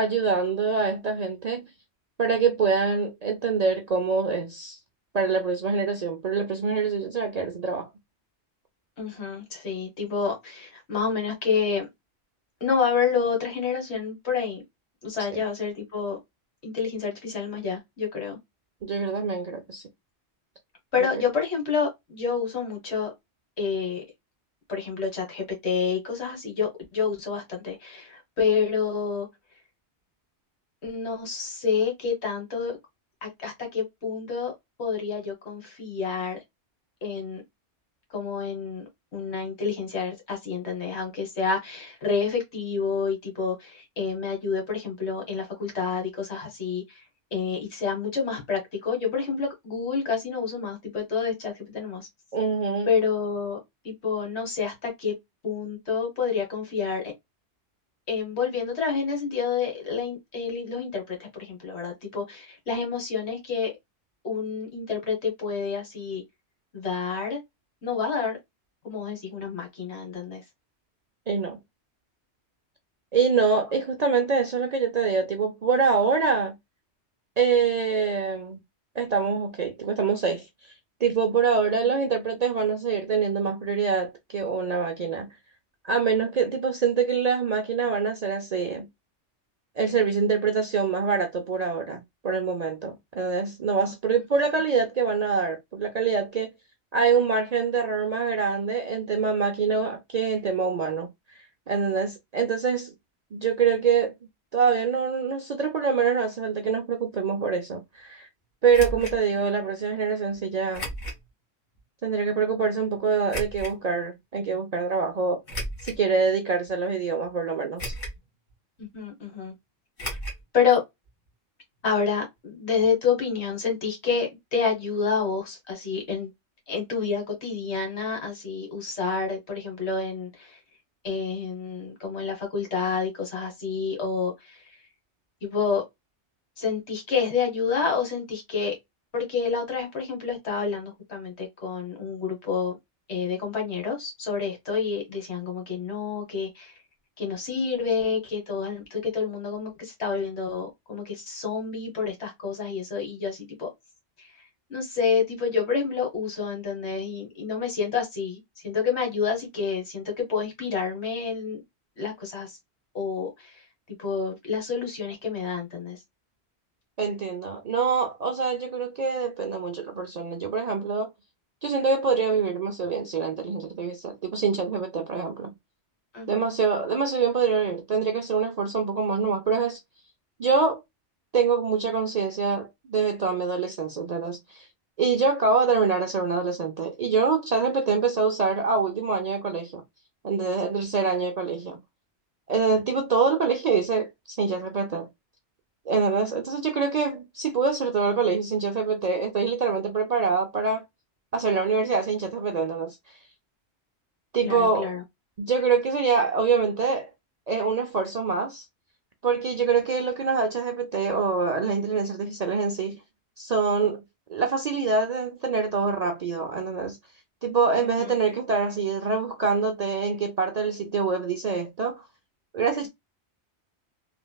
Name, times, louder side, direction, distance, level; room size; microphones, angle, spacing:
voice 1, 0.0-1.7 2.2-4.8 5.1-7.9 15.3-15.4 18.8-19.8 52.3-52.9 71.3-71.6 73.1-76.6 77.4-78.6 79.0-80.7 81.0-85.3 85.8-88.9 89.8-96.5 96.9-101.1 101.7-102.9 103.3-104.1 104.5-108.3 108.6-110.9 112.0-115.4 115.8-118.0 167.0-171.1 171.6-175.5 176.3-179.8 180.4-180.8 181.3-184.7 185.0-189.8 190.2-191.8 192.5-195.1 195.9-200.8 201.3-203.0 204.3-204.9 205.4-207.1 207.5-208.6 209.2-213.0 213.4-214.0 214.3-217.0 217.4-222.0 222.5-222.9, right 5 dB, 50° right, 0.5 m, -25 dB
voice 2, 9.0-11.9 12.6-14.6 15.0-16.2 16.6-18.4 20.9-23.1 23.6-24.0 24.7-29.3 30.8-32.7 33.2-34.5 34.8-36.4 37.0-37.4 38.1-38.8 39.1-47.0 47.3-52.1 52.9-53.6 53.8-55.1 55.4-57.1 58.1-63.7 64.2-66.2 66.7-67.4 67.8-68.4 68.8-70.4 94.1-94.2 108.7-109.1 118.8-119.5 120.1-120.2 120.5-120.8 121.8-126.3 126.7-130.6 131.0-134.6 135.4-135.8 136.6-138.7 139.1-142.8 143.1-146.8 147.2-153.7 154.2-154.3 154.7-161.6 162.0-162.6 162.9-166.0 176.1-176.4 204.4-205.0 217.8-218.1, left 6 dB, 70° left, 1.5 m, -28 dB
sound 1, 108.7-109.2 110.7-111.2 111.8-111.9 113.3-113.7 115.4-116.0 116.7-116.8 117.8-118.3 118.5-118.6 120.0-120.4 120.7-120.8 121.1-121.2, equal, 50° left, 1.6 m, -34 dB
3.2 x 2.5 x 2.2 m
omnidirectional pair, 1.1 m